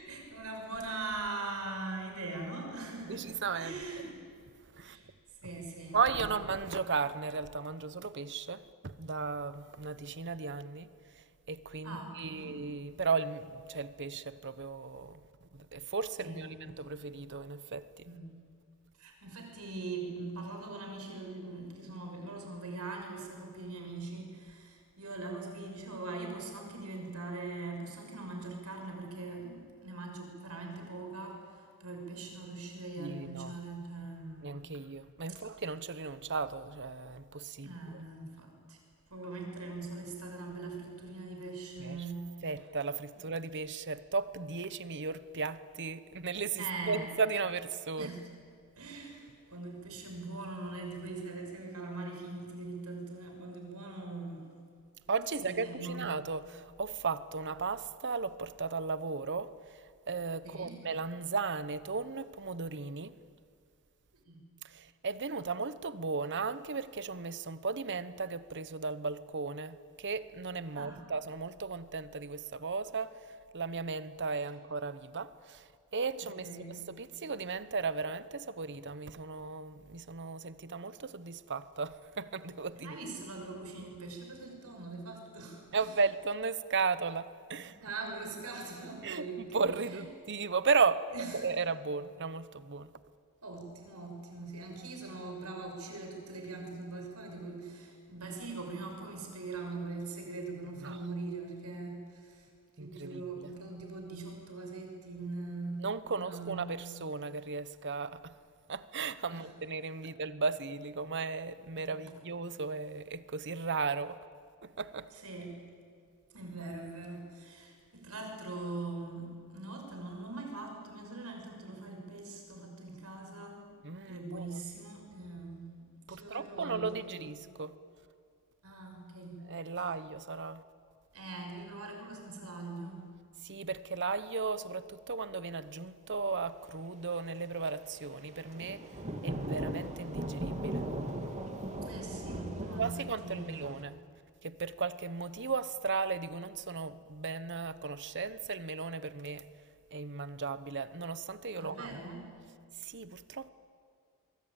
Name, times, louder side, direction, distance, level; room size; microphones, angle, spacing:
voice 1, 0.0-3.3 3.5-4.2 4.8-5.1 5.4-6.3 6.6-6.7 11.8-12.6 16.2-16.6 18.0-18.3 19.0-34.5 35.3-35.4 37.6-38.8 39.1-42.3 46.6-47.1 48.0-48.2 48.8-54.5 55.4-56.1 60.4-60.7 64.3-64.4 70.7-71.0 76.2-76.7 82.8-85.9 87.6-90.0 91.1-91.3 93.4-102.5 102.8-106.7 109.3-109.4 111.7-112.1 115.1-115.6 116.3-123.6 124.0-125.7 126.1-127.3 128.6-129.4 131.1-133.0 141.8-143.0 143.2-143.7 151.6-152.3, right 3 dB, 80° right, 6.3 m, -42 dB
voice 2, 3.1-3.7 4.7-5.0 5.9-10.9 11.1-18.1 33.0-33.5 34.4-38.0 41.8-42.0 42.4-48.1 55.1-59.5 60.1-63.1 64.6-73.2 73.5-76.5 76.9-83.0 85.7-87.8 89.0-92.9 100.8-101.0 102.8-103.5 105.8-108.3 108.7-114.2 114.6-115.1 123.8-124.6 126.1-127.7 129.5-130.6 133.4-138.8 139.2-140.9 142.8-144.0 144.4-149.5 149.9-151.9 152.8-153.5, right 4 dB, 55° right, 1.0 m, -35 dB
Thunder / Rain, 138.3-143.8, right 1 dB, 30° right, 2.4 m, -38 dB
25.5 x 23.0 x 9.1 m
head